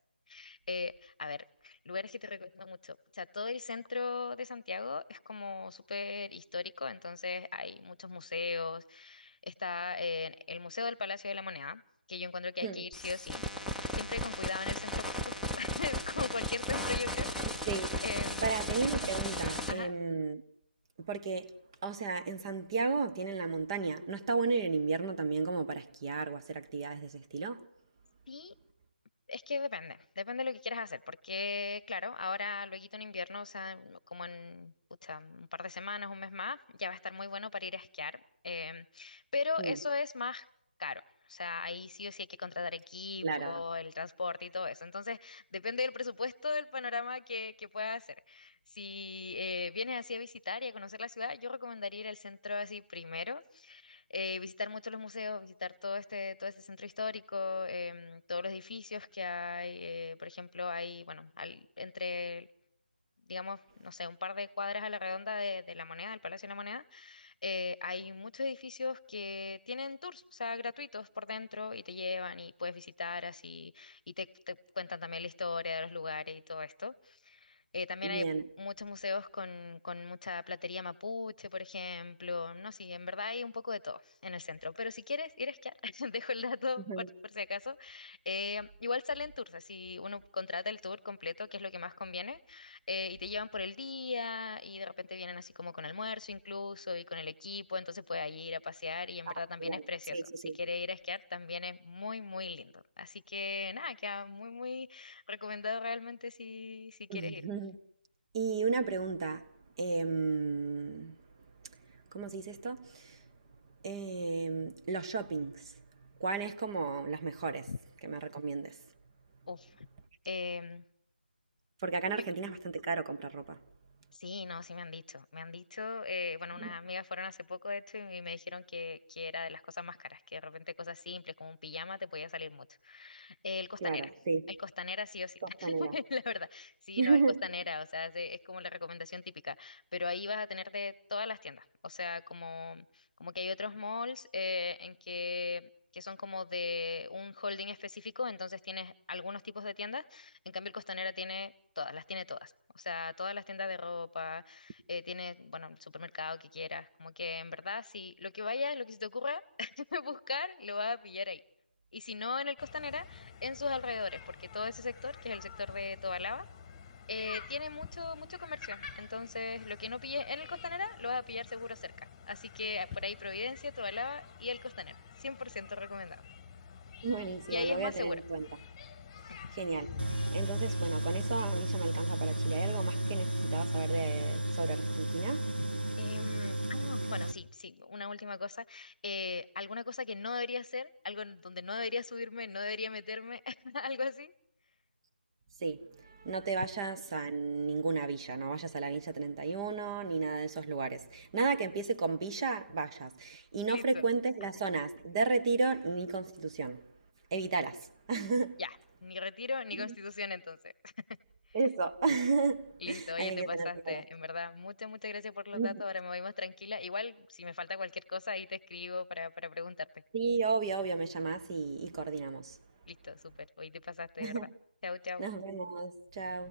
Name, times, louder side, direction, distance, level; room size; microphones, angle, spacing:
voice 1, 0.3-11.8 12.1-13.4 13.9-17.3 18.0-18.4 19.7-19.9 28.3-28.5 29.3-34.7 35.0-40.5 40.8-41.0 41.3-62.5 63.3-78.2 78.6-87.0 87.3-100.2 100.6-107.4 117.7-117.8 119.5-119.9 120.2-120.8 124.2-134.0 134.5-161.4 161.9-166.5 167.1-171.9 172.3-174.9 175.2-176.2 177.5-178.1 179.3-179.5 185.6-185.7 186.0-194.3 203.7-203.8 208.6-208.7 209.0-210.9 212.8-219.9 222.9-224.5 224.8-225.3, left 4 dB, 50° left, 1.0 m, -38 dB
sound 1, 12.9-19.7, left 1 dB, ahead, 1.0 m, -35 dB
voice 2, 18.4-20.4 21.0-21.5 21.8-27.7 39.6-39.8 43.2-43.6 78.0-78.4 86.9-87.1 99.3-99.4 99.6-99.8 100.1-100.6 107.1-107.8 108.3-109.5 109.8-111.2 111.7-113.3 113.8-117.7 118.0-118.8 121.8-123.6 126.6-126.7 133.8-134.5 135.4-135.9 137.0-137.4 177.0-178.5 179.5-179.9 180.3-185.5 195.6-206.8 207.3-208.6 209.7-209.9 211.5-214.0 215.5-215.8 220.1-222.6 224.2-224.5 225.2-226.5, right 4 dB, 25° right, 1.3 m, -33 dB
sound 2, 162.6-181.5, left 6 dB, 20° left, 1.6 m, -49 dB
Tools, 180.0-187.3, right 1 dB, 75° right, 3.0 m, -33 dB
25.5 x 17.0 x 10.0 m
figure-of-eight pair, 155°, 6 cm